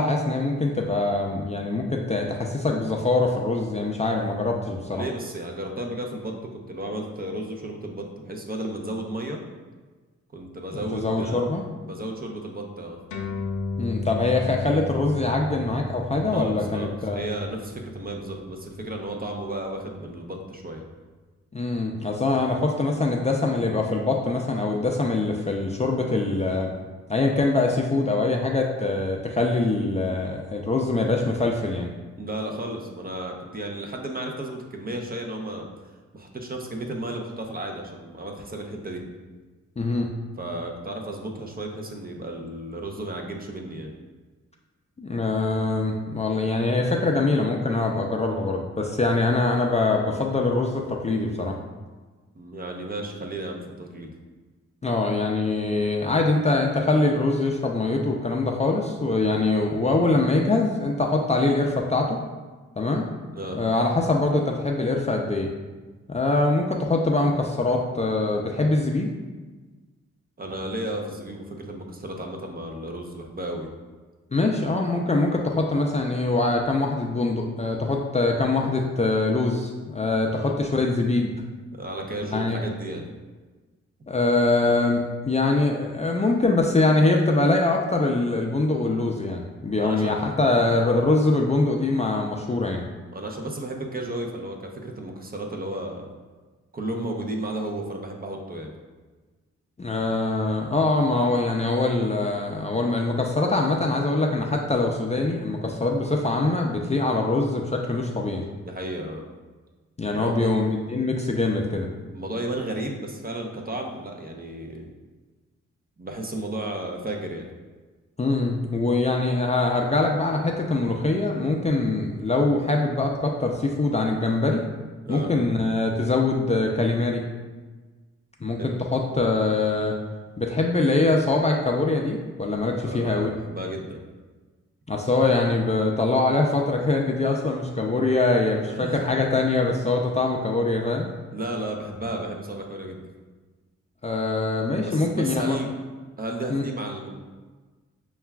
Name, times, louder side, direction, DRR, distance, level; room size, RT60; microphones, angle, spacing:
voice 1, 0.0-5.0 10.9-11.7 13.8-17.3 21.5-26.7 27.1-31.9 39.8-40.1 45.0-51.6 54.8-62.2 62.8-63.1 63.5-65.5 66.1-69.1 74.3-81.3 82.3-82.6 84.1-92.8 99.8-108.4 110.0-111.9 118.2-124.6 125.1-127.2 128.4-130.0 130.4-133.3 134.9-141.1 144.0-145.6 146.5-146.7, left 2 dB, 25° left, 1 dB, 0.4 m, -23 dB
voice 2, 4.9-9.4 10.3-11.4 11.8-13.0 16.3-20.8 32.2-35.7 36.1-39.1 40.4-43.9 52.3-54.1 63.3-63.6 70.4-73.7 80.3-80.5 81.8-83.0 89.8-90.3 93.1-96.1 96.7-98.7 108.7-109.2 110.1-110.6 112.1-114.9 116.0-117.5 125.1-125.3 128.5-128.8 132.8-134.0 138.7-139.0 141.3-143.0 144.8-145.7 146.2-147.1, right 1 dB, 30° right, 2 dB, 0.7 m, -33 dB
sound 1, 13.1-19.9, left 3 dB, 90° left, 0.5 m, -35 dB
6.6 x 2.4 x 2.3 m, 1.3 s
cardioid pair, 55°, 30 cm